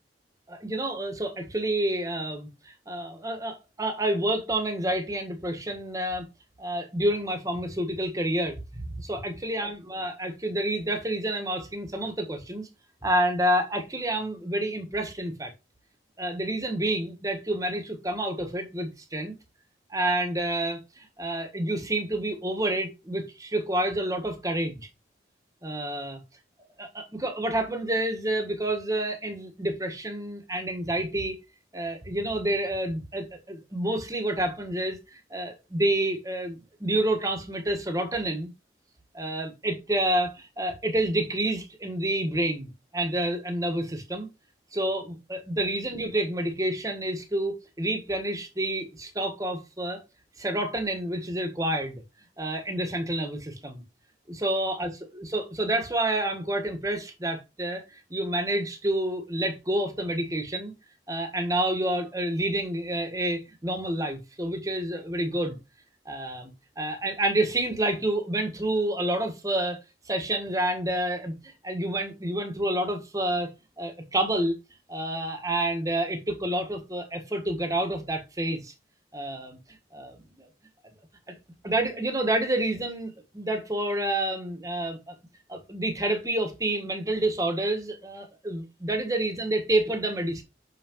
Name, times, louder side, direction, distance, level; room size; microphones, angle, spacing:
voice 1, 0.5-6.2 6.6-12.7 13.0-15.5 16.2-19.3 19.9-24.8 25.6-26.2 26.8-31.4 31.7-38.5 39.1-44.3 44.7-50.0 50.4-52.0 52.4-53.8 54.3-60.7 61.1-65.6 66.0-66.5 66.8-69.8 70.0-73.5 73.8-74.5 74.9-78.7 79.1-79.6 79.9-80.5 80.8-80.9 81.6-85.2 85.5-90.4, right 1 dB, 20° right, 1.4 m, -29 dB
6.2 x 5.7 x 3.0 m
head